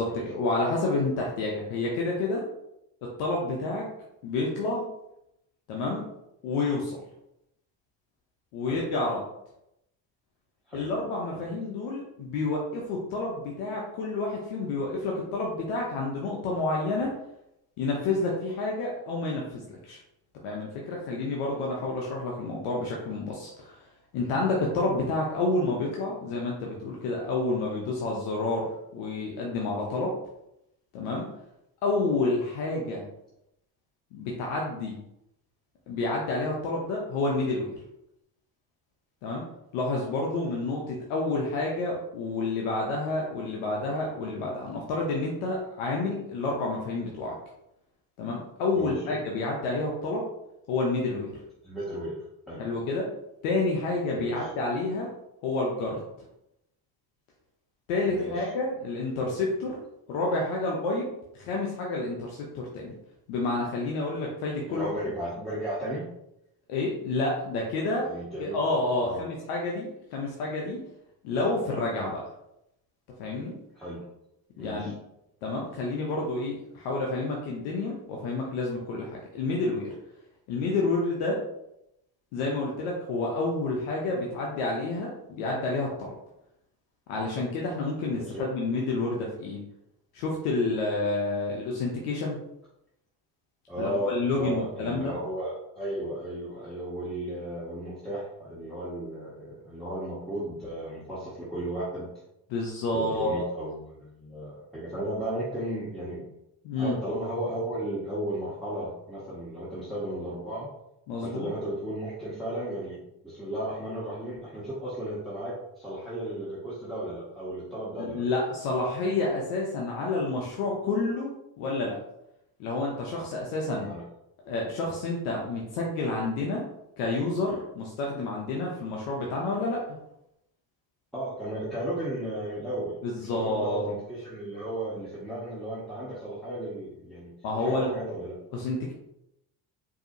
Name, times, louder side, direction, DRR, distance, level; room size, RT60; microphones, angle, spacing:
voice 1, 0.0-2.4 3.2-3.9 4.2-4.9 5.7-6.0 6.4-7.0 8.5-9.3 10.7-17.1 17.8-20.0 20.4-23.8 24.1-28.7 28.9-30.2 30.9-31.3 31.8-33.0 34.1-34.9 35.9-37.7 39.2-39.4 39.7-47.3 48.2-50.3 50.7-51.4 52.6-53.1 53.4-55.1 55.4-56.0 57.9-59.8 60.1-62.9 63.3-64.9 66.7-68.1 68.4-70.8 71.2-72.2 73.2-73.6 74.6-74.9 75.4-79.9 80.5-81.4 82.3-86.2 87.1-89.6 90.1-92.4 93.8-95.2 102.5-103.4 106.6-107.0 111.1-111.5 118.0-121.3 121.6-122.0 122.6-123.9 124.5-126.6 127.0-130.0 133.0-133.9 137.4-137.9 138.5-138.9, left 2 dB, 90° left, -2 dB, 0.8 m, -29 dB
voice 2, 48.7-49.1 51.6-52.2 52.5-52.6 54.1-54.5 58.1-58.5 64.7-66.0 68.1-68.6 69.0-69.2 73.8-74.0 74.6-74.9 88.1-88.4 93.7-102.1 102.9-106.2 106.8-110.7 111.2-113.0 113.2-118.2 123.7-124.0 131.1-133.0 133.3-138.4, right 1 dB, ahead, -9 dB, 1.4 m, -34 dB
4.8 x 2.7 x 2.6 m, 0.82 s
supercardioid pair, 60°, 48 cm